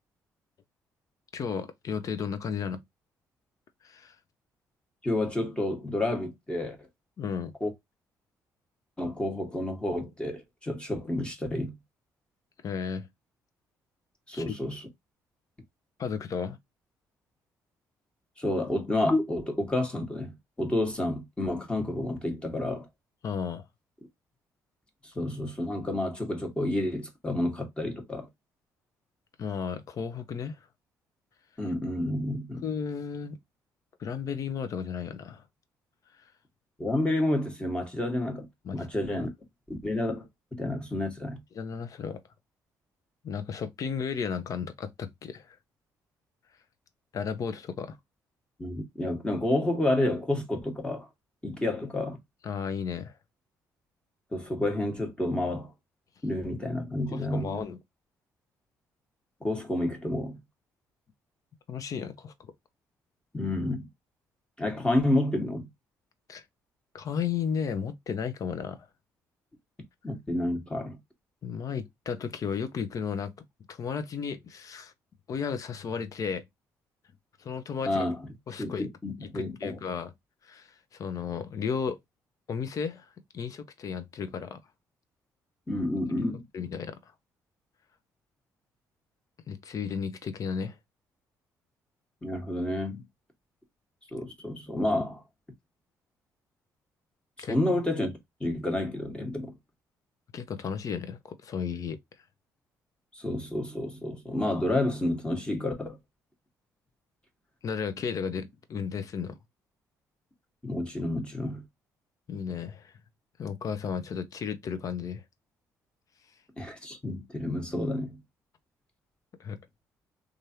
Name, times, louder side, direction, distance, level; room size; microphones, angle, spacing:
voice 1, 1.3-2.8 3.8-4.2 7.2-7.5 12.6-13.1 14.3-14.5 16.0-16.6 23.2-23.6 29.4-30.6 32.6-33.4 34.0-35.4 38.6-38.9 39.2-39.3 41.5-42.2 43.2-45.6 47.1-48.0 52.4-53.1 57.1-57.8 61.7-62.5 66.3-66.4 66.9-68.9 71.4-73.3 73.7-74.9 75.3-76.4 77.4-78.0 78.5-78.9 79.2-80.1 80.4-82.0 82.5-84.6 86.5-87.0 89.5-90.8 97.4-97.6 100.3-102.0 107.6-109.4 112.3-112.9 113.4-115.2 119.4-119.6, left 6 dB, 55° left, 0.7 m, -34 dB
voice 2, 5.0-6.9 7.6-7.7 9.0-11.7 14.3-14.8 18.4-22.9 25.1-28.3 31.6-32.6 36.8-38.5 38.7-39.3 39.8-40.3 40.6-41.4 48.6-51.1 51.4-52.2 54.3-55.7 56.2-57.6 59.4-60.4 63.3-63.9 64.6-65.7 70.0-71.0 77.8-78.2 78.6-79.8 85.7-86.4 92.2-93.0 94.1-95.2 97.4-98.1 98.4-99.5 103.1-106.0 110.6-111.6 116.6-118.2, left 1 dB, 15° left, 1.4 m, -30 dB
3.1 x 2.5 x 2.7 m
supercardioid pair, 75°, 7 cm